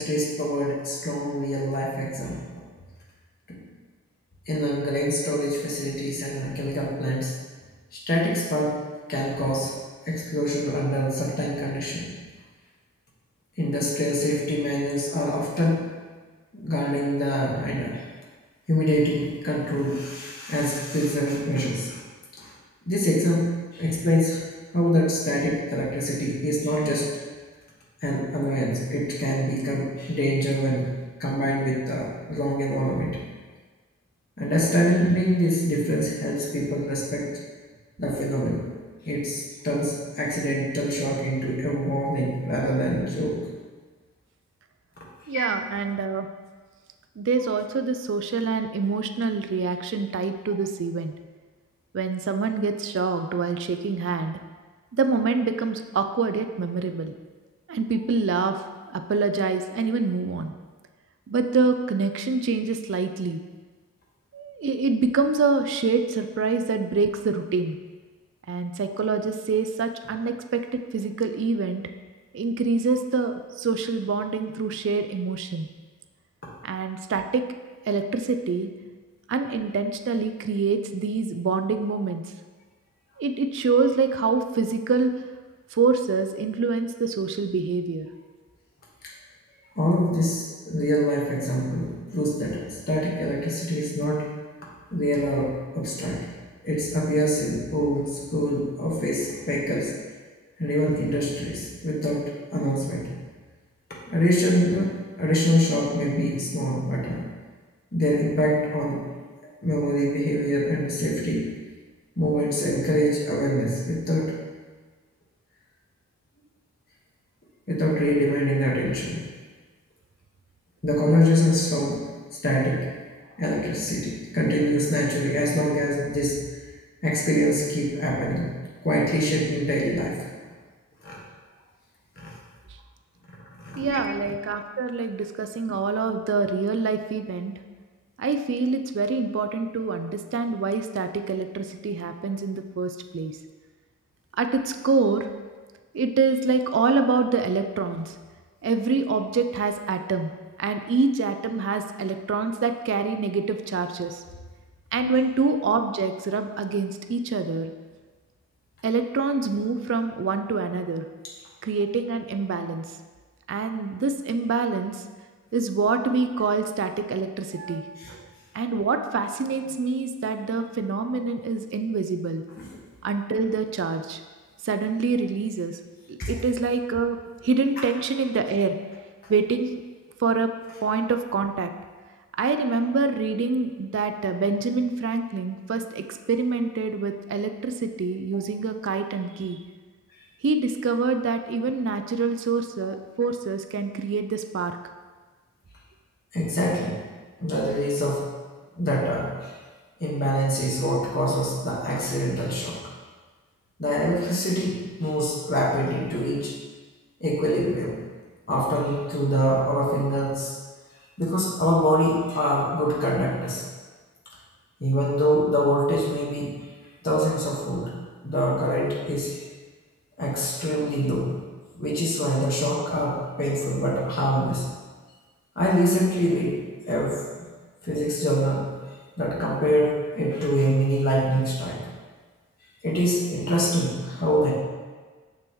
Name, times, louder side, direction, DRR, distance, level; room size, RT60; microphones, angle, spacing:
voice 1, 0.0-2.4 3.5-3.6 4.5-7.3 8.1-8.7 9.1-9.7 10.1-12.1 13.6-15.8 16.5-18.0 18.7-22.0 22.4-22.5 22.9-23.5 23.7-24.4 24.7-27.0 28.0-30.9 31.2-33.2 34.4-37.2 38.0-38.8 39.0-43.3 45.3-45.5 89.7-94.2 94.9-96.2 96.6-99.9 100.6-102.2 102.5-103.1 104.1-104.9 105.2-107.2 107.9-109.0 109.6-111.4 112.2-114.2 117.7-119.2 120.8-122.0 122.4-122.9 123.4-126.4 127.0-128.5 128.8-130.1 131.0-131.2 132.2-132.3 133.6-134.0 154.9-155.1 172.6-172.7 176.2-176.3 196.3-197.0 197.4-198.2 198.8-199.5 200.0-202.8 203.8-206.5 207.2-207.9 208.5-210.5 211.2-213.6 214.8-216.5 217.0-217.9 218.2-219.4 220.2-221.4 221.7-224.6 225.6-226.6 226.9-227.2 227.8-228.7 229.2-231.8 232.8-234.5, equal, 45° left, -4 dB, 1.5 m, -24 dB
voice 2, 45.3-46.3 47.2-51.1 51.9-54.4 54.9-57.1 57.7-58.6 58.9-60.5 61.3-63.4 64.3-67.8 68.5-71.8 72.3-75.7 76.6-77.5 77.9-78.7 79.3-82.2 83.2-85.1 85.7-88.1 133.8-137.5 138.2-143.4 144.4-145.3 145.9-148.1 148.6-150.3 150.6-154.2 154.9-157.7 158.8-161.1 161.6-162.8 163.5-165.0 165.5-168.3 168.5-172.4 173.0-174.2 174.6-175.8 176.1-178.8 179.3-179.8 180.2-180.5 180.8-181.7 182.4-189.6 190.4-194.8, right 4 dB, 55° right, 8 dB, 0.3 m, -25 dB
6.8 x 6.5 x 3.1 m, 1.4 s
head